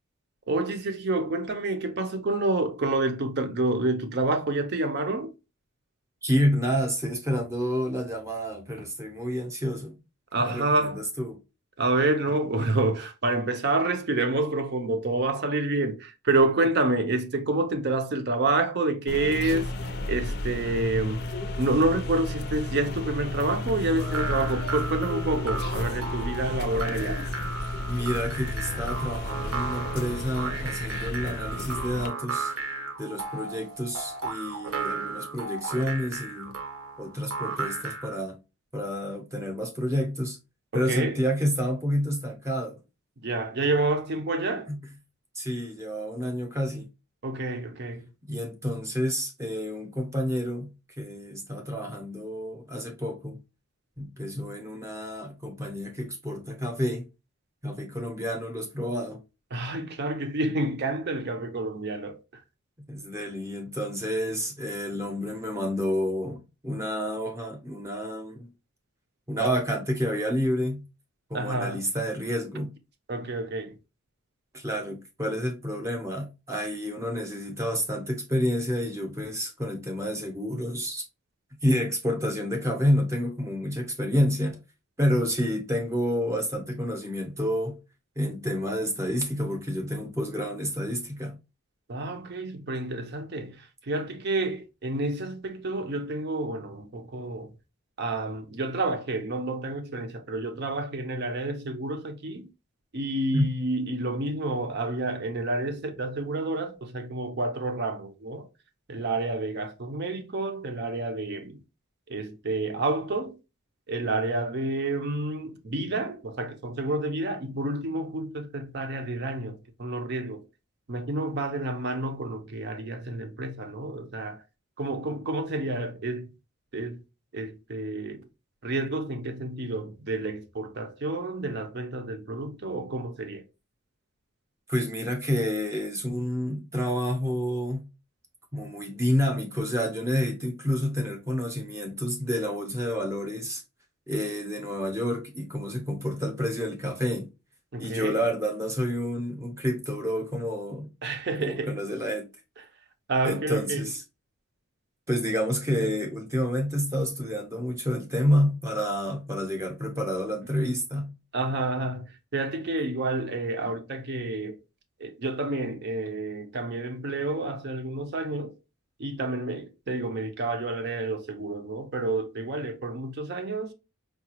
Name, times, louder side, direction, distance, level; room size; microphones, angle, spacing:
voice 1, 0.5-5.3 10.3-11.0 11.8-21.2 21.6-27.2 40.7-41.2 43.2-44.7 47.2-48.1 59.5-62.4 71.3-71.8 73.1-73.7 91.9-97.5 98.0-102.5 102.9-108.5 108.9-111.6 112.1-113.4 113.9-120.4 120.9-124.4 124.8-126.3 126.7-127.0 127.3-128.2 128.6-133.4 147.7-148.2 151.0-151.7 153.1-153.9 161.3-162.0 162.3-164.6 165.0-168.5 169.0-173.7, right 2 dB, 50° right, 0.6 m, -29 dB
voice 2, 6.2-10.0 10.4-11.4 27.9-32.5 33.0-36.6 37.0-38.4 38.7-40.4 40.7-42.8 44.7-44.8 45.3-46.9 48.3-53.4 54.0-57.1 57.6-59.2 62.9-68.5 69.3-70.8 71.3-72.7 74.5-81.1 81.6-84.6 85.0-87.8 88.2-91.4 103.3-103.4 134.7-137.9 138.5-143.6 144.1-147.3 147.8-150.9 151.4-152.3 153.2-154.0 155.1-161.1, equal, 15° right, 0.7 m, -29 dB
sound 1, 19.1-32.1, left 2 dB, 50° left, 0.5 m, -32 dB
Jaw Harp, 24.0-38.2, right 4 dB, 80° right, 0.8 m, -35 dB
4.7 x 2.3 x 2.9 m
head